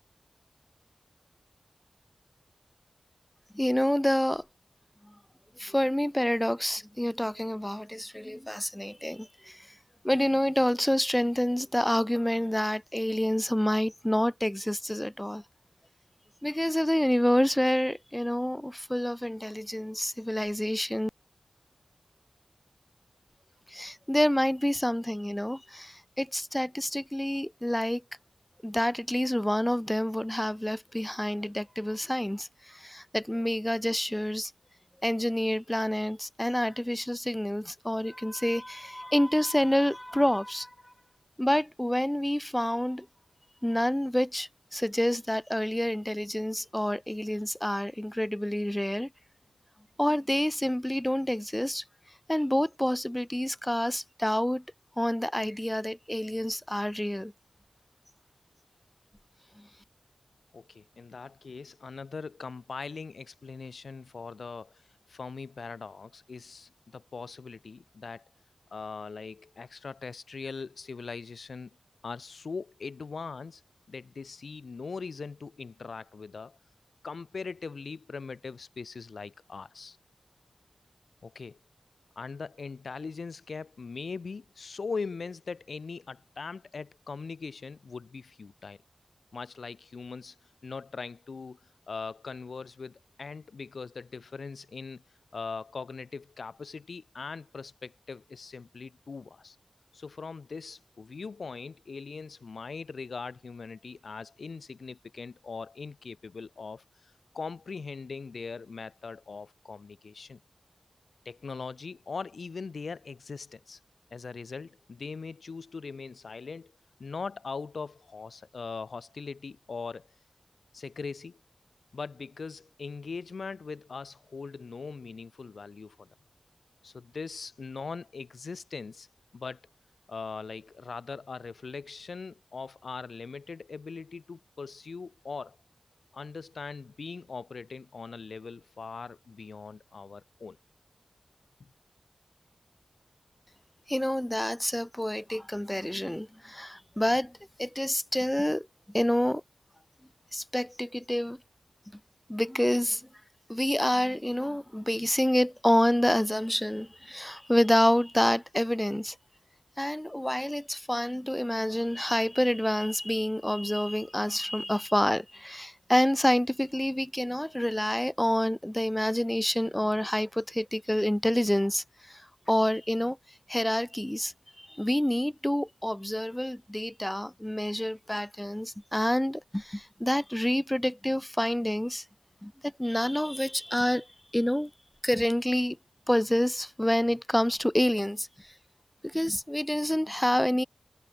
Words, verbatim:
You know, the Fermi paradox you're talking about is really fascinating. But you know, it also strengthens the argument that aliens might not exist at all. Because if the universe were, you know, full of intelligence, civilization, there might be something, you know. It's statistically like that at least one of them would have left behind detectable signs that mega gestures, engineered planets, and artificial signals, or you can say interstellar probes. But when we found none, which suggests that earlier intelligence or aliens are incredibly rare, or they simply don't exist, and both possibilities cast doubt on the idea that aliens are real. Okay, in that case, another compiling explanation for the Fermi paradox is the possibility that uh, like extraterrestrial civilization are so advanced that they see no reason to interact with a comparatively primitive species like ours. Okay, and the intelligence gap may be so immense that any attempt at communication would be futile, much like humans not trying to uh, converse with ant because the difference in uh, cognitive capacity and perspective is simply too vast. So from this viewpoint, aliens might regard humanity as insignificant or incapable of comprehending their method of communication, technology, or even their existence. As a result, they may choose to remain silent, not out of hos- uh, hostility or secrecy, but because engagement with us hold no meaningful value for them. So this non-existence, but uh, like rather a reflection of our limited ability to pursue or understand being operating on a level far beyond our own. You know, that's a poetic comparison, but it is still, you know, speculative because we are, you know, basing it on the assumption without that evidence. And while it's fun to imagine hyper advanced being observing us from afar, and scientifically we cannot rely on the imagination or hypothetical intelligence or you know hierarchies. We need to observable data, measure patterns, and that reproductive findings that none of which are you know currently possessed when it comes to aliens, because we doesn't have any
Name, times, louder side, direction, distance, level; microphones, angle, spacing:
voice 1, 3.5-4.4 5.6-9.7 10.0-15.4 16.4-21.1 23.7-28.0 28.6-34.5 35.0-40.7 41.4-43.1 43.6-49.1 50.0-51.8 52.3-54.6 55.0-57.3 143.9-147.3 147.6-148.7 148.9-149.4 150.3-151.4 152.3-153.0 153.5-159.1 159.8-172.2 172.5-173.2 173.5-174.3 174.6-182.0 182.4-184.1 184.3-184.7 185.0-185.8 186.1-188.3 189.0-190.6, left 1 dB, 10° left, 1.2 m, -28 dB
voice 2, 60.5-64.8 65.1-68.3 68.7-71.7 72.0-73.6 73.9-76.6 77.0-80.0 81.2-81.6 82.2-88.8 89.3-90.4 90.6-91.6 91.9-95.0 95.3-99.6 99.9-110.4 111.3-113.8 114.1-116.7 117.0-120.1 120.7-121.4 121.9-126.1 126.8-129.1 129.3-129.6 130.1-135.6 136.1-140.6 141.6-141.7, left 4 dB, 85° left, 2.0 m, -40 dB
wide cardioid pair, 90°, 0 cm